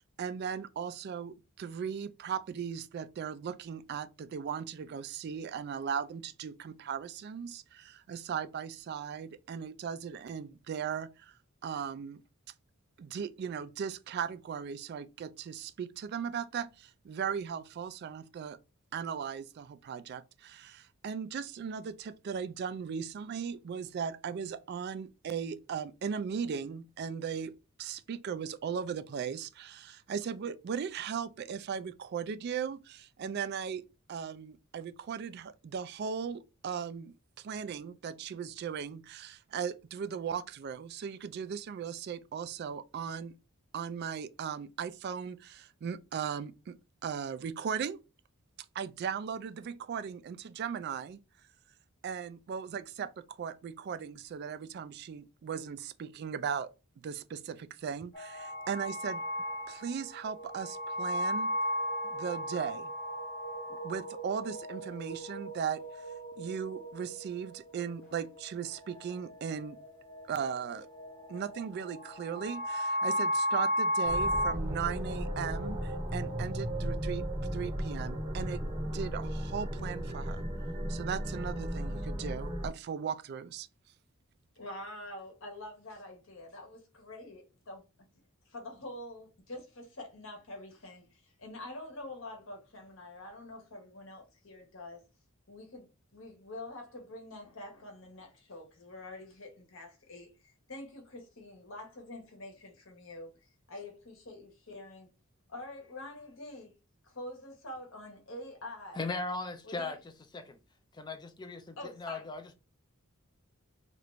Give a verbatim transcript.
And then also three properties that they're looking at that they wanted to go see and allow them to do comparisons, a side by side, and it does it in their, um, D, you know, disc category. So I get to speak to them about that. Very helpful. So I don't have to analyze the whole project. And just another tip that I done recently was that I was on a um, in a meeting and the speaker was all over the place. I said, would, would it help if I recorded you? And then I um, I recorded her, the whole um, planning that she was doing uh, through the walkthrough. So you could do this in real estate also on on my um, iPhone um, uh, recording. I downloaded the recording into Gemini, and well, it was like separate court recordings so that every time she wasn't speaking about the specific thing. And I said, please help us plan the day with all this information that you received in, like she was speaking in uh, nothing really clearly. I said, start the day from nine a.m. and end it through three p.m. And it did a whole plan for her. So that's another thing you could do uh, for walkthroughs. Wow, I love that idea. That was great. So for the whole, just for setting up everything. And I don't know a lot about Gemini, or I don't know if everyone else here does. We could, we will have to bring that back on the next show because we're already hitting past eight. Thank you, Christine. Lots of information from you. I appreciate you sharing. All right, Ronnie D, close us out on A I. Hey, Marilyn, it's Jack. Just a second. Can I just give you some tips? No, I just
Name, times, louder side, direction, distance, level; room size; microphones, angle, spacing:
voice 1, 0.0-11.4 11.6-12.2 13.0-18.6 18.9-27.5 27.8-43.3 43.7-46.8 47.0-48.0 48.7-51.2 52.0-56.7 57.0-59.2 59.7-61.5 62.0-62.9 63.7-66.0 66.4-69.8 70.3-70.9 71.3-77.2 77.5-78.6 78.9-80.4 80.9-83.7, right 7 dB, 50° right, 0.3 m, -37 dB
sound 1, 58.1-74.5, equal, 40° left, 1.2 m, -35 dB
sound 2, 74.0-82.7, equal, 25° right, 0.8 m, -35 dB
voice 2, 84.5-87.8 88.5-95.0 95.5-103.3 103.7-105.1 105.5-106.7 107.0-109.1 109.6-110.0 111.8-112.3, left 1 dB, 65° left, 1.1 m, -46 dB
voice 3, 109.0-110.6 110.9-112.5, left 3 dB, 20° left, 0.4 m, -38 dB
3.0 x 2.5 x 3.1 m
head